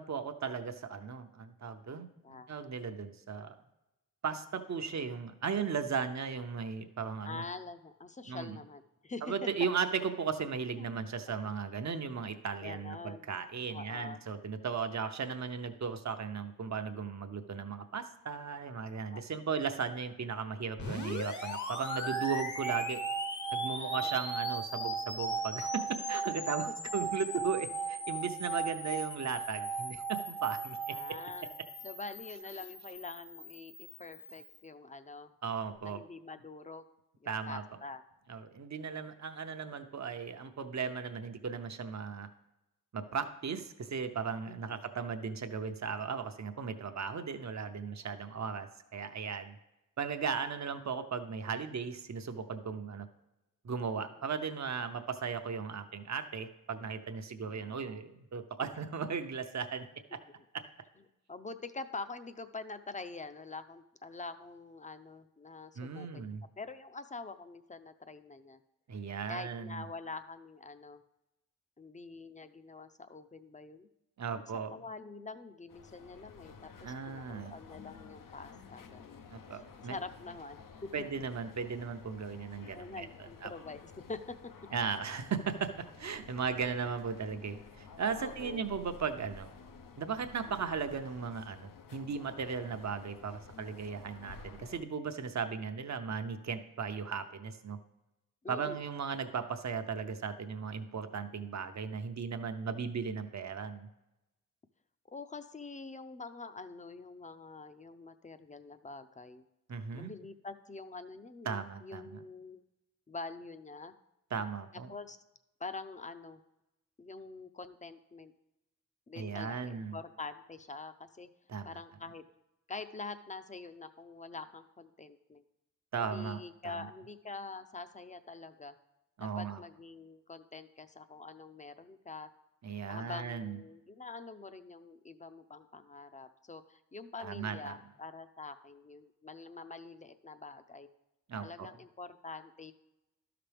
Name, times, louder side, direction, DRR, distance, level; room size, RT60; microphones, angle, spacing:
voice 1, 0.0-3.6 4.2-7.4 8.3-8.6 9.2-23.0 23.5-31.2 35.4-36.0 37.3-37.6 38.3-42.3 42.9-49.5 50.0-53.1 53.6-59.9 60.1-60.2 60.5-60.6 65.8-66.4 68.9-69.8 74.2-74.7 76.8-77.5 79.3-80.0 80.9-83.1 83.4-83.5 84.7-89.5 90.0-97.8 98.5-103.9 109.7-110.1 111.5-112.2 114.3-114.9 119.2-120.0 121.5-121.8 125.9-126.9 129.2-129.6 132.6-133.6 137.2-137.8 141.3-141.7, right 6 dB, 55° right, 8 dB, 0.7 m, -37 dB
voice 2, 7.2-9.3 10.8-10.9 12.6-13.3 13.7-14.2 19.1-19.2 23.7-24.2 30.9-31.4 31.8-35.3 35.8-36.8 37.2-38.0 44.7-44.8 53.9-54.0 57.4-58.0 61.3-66.3 66.6-68.6 69.3-71.0 71.8-73.9 74.3-74.4 74.7-79.2 79.8-80.9 82.7-84.5 84.9-85.0 88.2-88.7 90.4-90.6 98.4-98.8 105.1-109.4 109.9-112.6 113.1-113.9 114.9-115.2 115.6-116.4 117.0-118.3 119.1-121.3 121.6-122.2 122.7-125.4 126.0-128.8 129.2-132.3 132.9-140.9 141.4-142.7, left 3 dB, 25° left, 10 dB, 0.5 m, -45 dB
sound 1, 20.8-34.6, left 3 dB, 60° left, 1.1 m, -42 dB
sound 2, 21.7-31.9, right 7 dB, 90° right, 0.5 m, -37 dB
sound 3, 75.7-94.8, left 5 dB, 75° left, 0.7 m, -53 dB
12.5 x 5.9 x 3.4 m, 0.93 s
wide cardioid pair, 75°, 33 cm